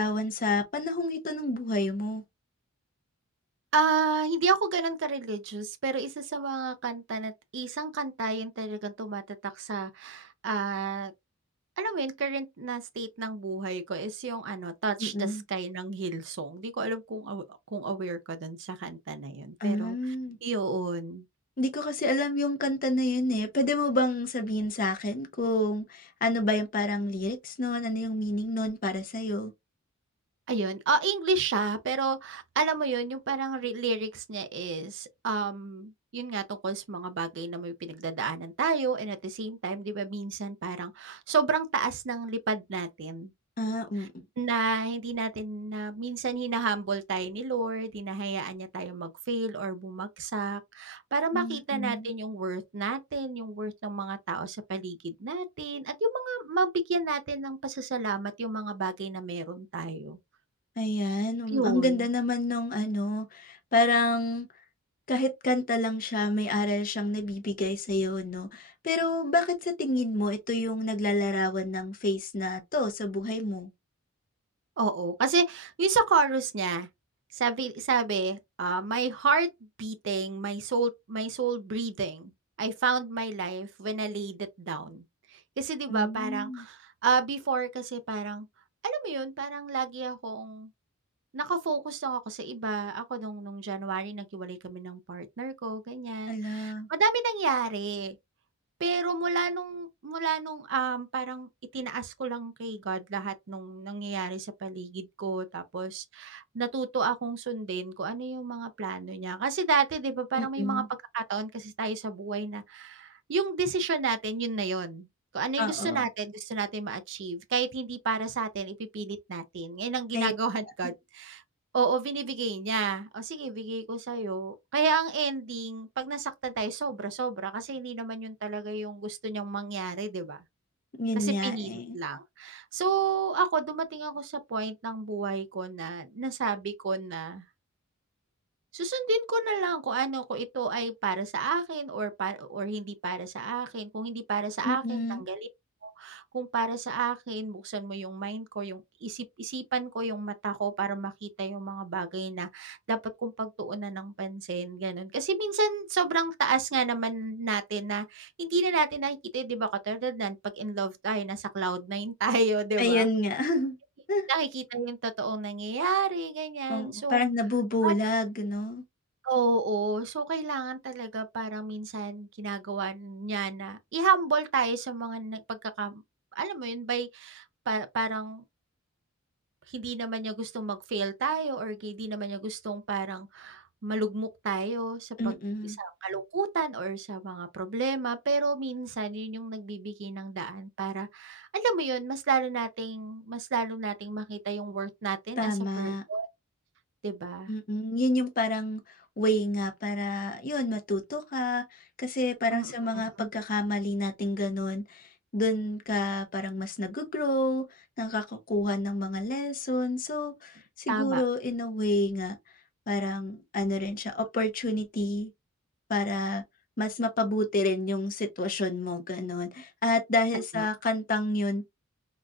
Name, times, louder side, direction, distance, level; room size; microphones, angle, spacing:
voice 1, 0.0-2.2 15.0-15.4 19.6-20.4 21.6-29.5 43.6-44.1 51.3-52.1 60.8-64.5 65.1-73.7 85.9-86.6 96.3-96.9 110.3-110.9 115.6-116.0 120.1-120.3 120.8-120.9 131.0-132.0 144.6-145.2 162.8-163.8 164.1-164.3 166.7-168.8 185.2-185.8 195.4-196.0 197.5-198.8 199.2-207.6 208.0-212.4 212.9-215.3 215.9-216.4 216.8-221.7, left 2 dB, 40° left, 0.6 m, -29 dB
voice 2, 3.7-11.1 11.8-17.4 17.7-20.0 20.4-21.3 30.5-43.3 44.0-44.1 44.4-60.2 61.5-62.1 74.8-76.9 77.3-79.5 79.8-82.3 82.6-85.0 85.3-88.5 88.8-90.7 91.3-98.2 98.8-101.5 101.7-110.8 111.1-115.1 115.3-121.4 121.7-130.4 131.2-137.4 138.7-145.5 145.8-163.1 164.3-167.2 167.8-167.9 169.2-176.0 176.4-178.4 179.7-185.4 185.6-196.3 197.0-197.5 202.5-202.7 210.9-211.2 220.3-220.7, right 4 dB, 55° right, 0.4 m, -31 dB
3.8 x 2.3 x 2.3 m
head